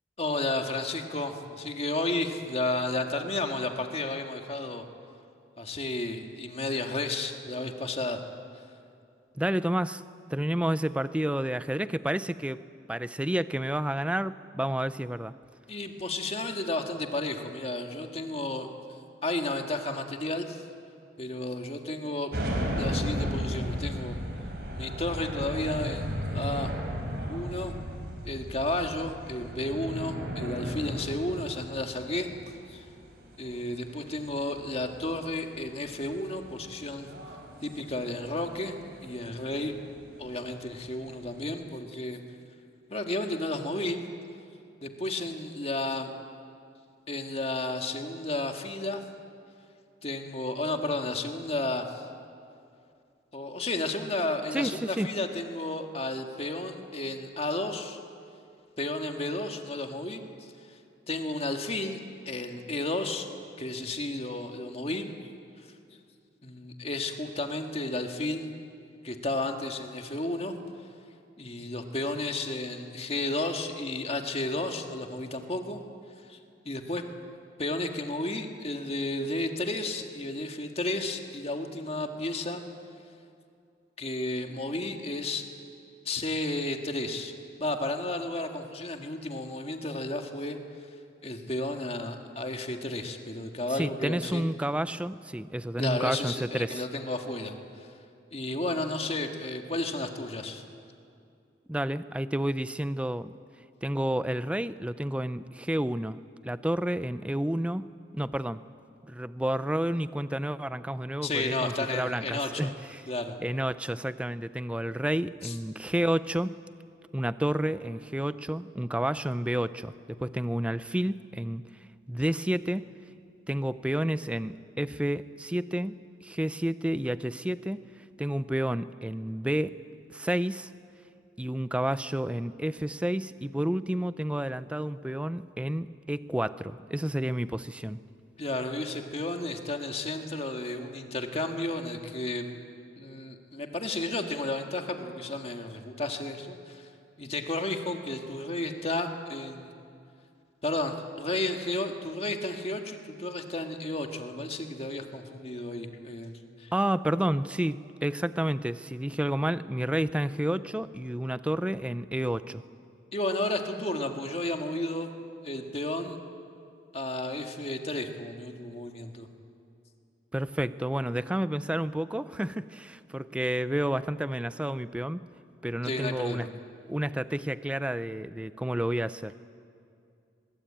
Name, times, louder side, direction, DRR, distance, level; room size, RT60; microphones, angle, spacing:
voice 1, 0.2-4.8 5.6-8.2 15.7-18.7 19.2-20.6 21.2-22.3 22.8-24.1 24.7-26.7 27.3-27.7 28.2-32.3 32.7-32.8 33.4-37.1 37.6-39.7 40.2-42.2 42.9-44.0 44.8-46.1 47.1-49.0 50.0-52.1 53.3-58.0 58.8-60.8 61.1-62.0 62.3-63.3 63.6-65.1 66.4-68.5 69.0-70.5 71.4-75.8 76.3-76.4 76.7-77.0 77.6-82.6 84.0-85.4 86.1-87.3 87.6-90.6 91.2-94.5 95.8-97.5 98.3-100.6 111.2-112.7 113.1-113.4 115.4-115.6 138.4-142.5 143.0-146.9 147.2-149.7 150.6-156.7 163.1-165.1 165.4-166.2 166.9-169.3 175.8-176.5, left 2 dB, 35° left, 5 dB, 1.9 m, -32 dB
voice 2, 9.4-10.0 10.3-12.6 12.9-15.3 54.5-55.1 93.7-96.8 101.7-103.3 103.8-107.9 108.1-108.6 109.1-113.0 113.4-116.5 117.1-119.9 120.2-121.6 122.1-122.8 123.5-125.9 126.2-127.8 128.2-129.7 130.1-130.7 131.4-138.0 156.7-162.6 170.3-175.2 175.6-176.5 176.9-179.3, right 1 dB, 5° right, 14 dB, 0.5 m, -30 dB
sound 1, 22.3-41.5, equal, 60° right, 4.8 m, -36 dB
24.0 x 22.0 x 8.8 m, 2.4 s
head